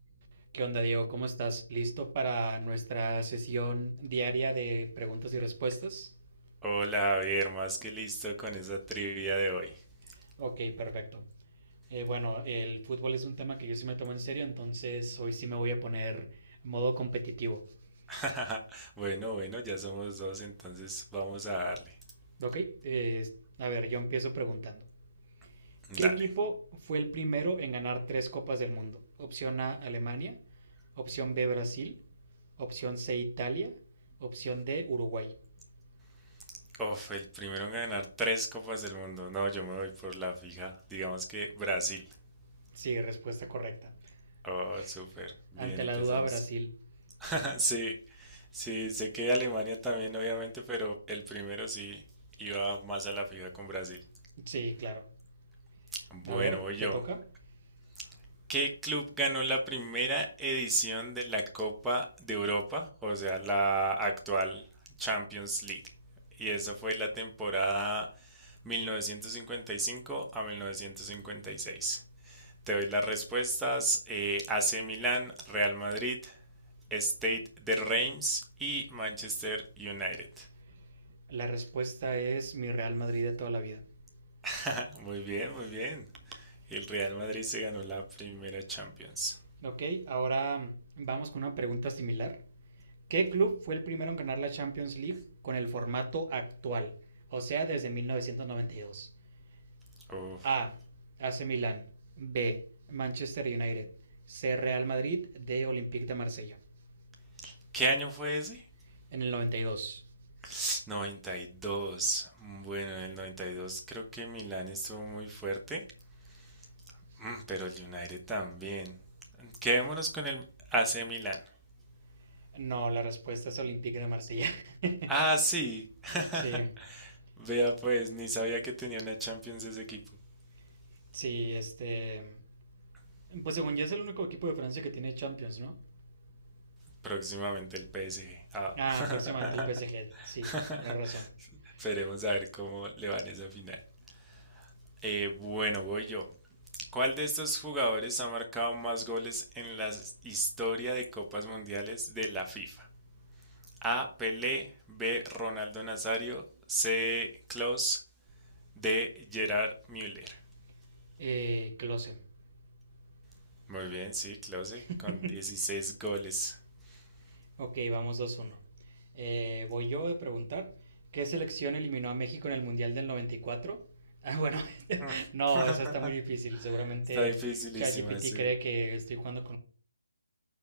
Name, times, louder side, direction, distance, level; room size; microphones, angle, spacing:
voice 1, 0.5-6.1 10.4-11.2 11.9-16.3 16.6-17.6 22.4-23.3 23.6-24.8 26.0-26.6 26.9-30.4 31.0-31.9 32.6-33.7 34.2-35.3 42.8-43.9 44.7-44.9 45.6-46.7 54.5-55.0 56.2-57.2 81.3-83.8 89.6-92.4 93.1-96.9 97.3-99.1 100.4-100.7 101.2-101.8 102.2-102.6 102.9-103.9 104.3-106.5 109.1-110.0 122.5-125.1 126.3-126.7 131.1-132.3 133.3-135.7 138.7-140.5 140.8-141.3 161.2-162.1 164.7-165.7 167.6-168.6 169.1-170.7 171.1-173.8 174.2-177.4 177.8-179.6, right 3 dB, 40° right, 1.4 m, -33 dB
voice 2, 6.6-9.8 18.1-22.0 25.9-26.1 36.8-42.1 44.4-46.3 47.2-52.0 52.4-54.0 55.9-57.0 58.0-58.1 58.5-64.7 65.0-65.8 66.3-76.4 76.9-80.5 84.4-89.4 100.1-100.5 107.4-108.7 110.4-115.8 116.3-116.6 117.2-118.9 119.4-121.4 125.1-130.0 137.0-139.7 140.1-141.3 141.8-143.8 144.1-144.7 145.0-146.3 146.7-152.9 153.8-158.0 158.8-160.4 163.7-166.6 166.8-167.0 175.0-175.1 175.5-176.1 176.5-176.8 177.1-178.5, right 1 dB, 5° right, 1.1 m, -34 dB
7.8 x 4.6 x 5.2 m
figure-of-eight pair, 145°, 0 cm